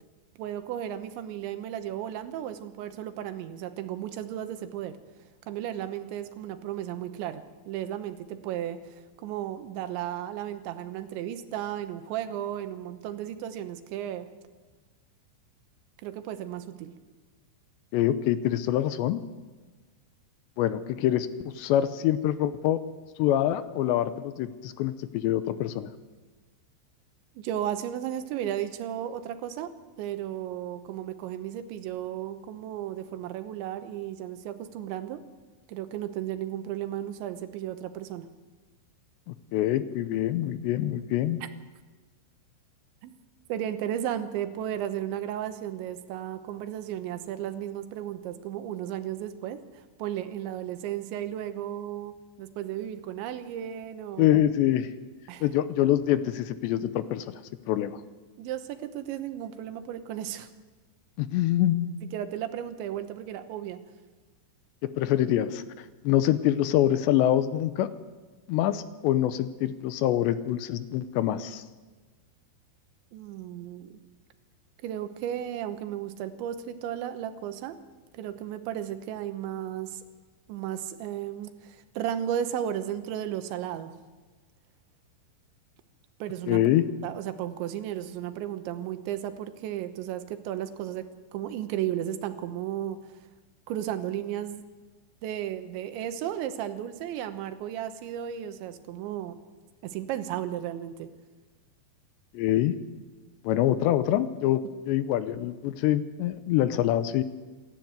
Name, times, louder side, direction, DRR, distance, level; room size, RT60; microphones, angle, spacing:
voice 1, 0.4-5.0 5.5-14.3 16.0-16.9 27.4-29.7 30.0-35.2 35.7-38.3 43.0-43.1 43.5-54.3 55.3-55.4 58.4-60.5 62.1-63.8 73.1-74.0 74.8-77.8 78.1-80.0 80.5-83.9 86.2-86.6 87.0-93.0 93.7-94.6 95.2-99.4 99.8-101.1, right 11 dB, 80° right, 9 dB, 3.3 m, -34 dB
voice 2, 17.9-19.2 20.6-22.8 23.2-25.9 39.3-41.4 54.2-54.9 55.4-57.4 57.7-58.0 61.2-61.9 65.0-67.9 68.5-71.6 86.5-86.8 102.3-102.8 103.4-104.6 104.9-107.2, left 12 dB, 80° left, 12 dB, 2.8 m, -25 dB
27.5 x 12.0 x 8.0 m, 1.3 s
omnidirectional pair, 5.4 m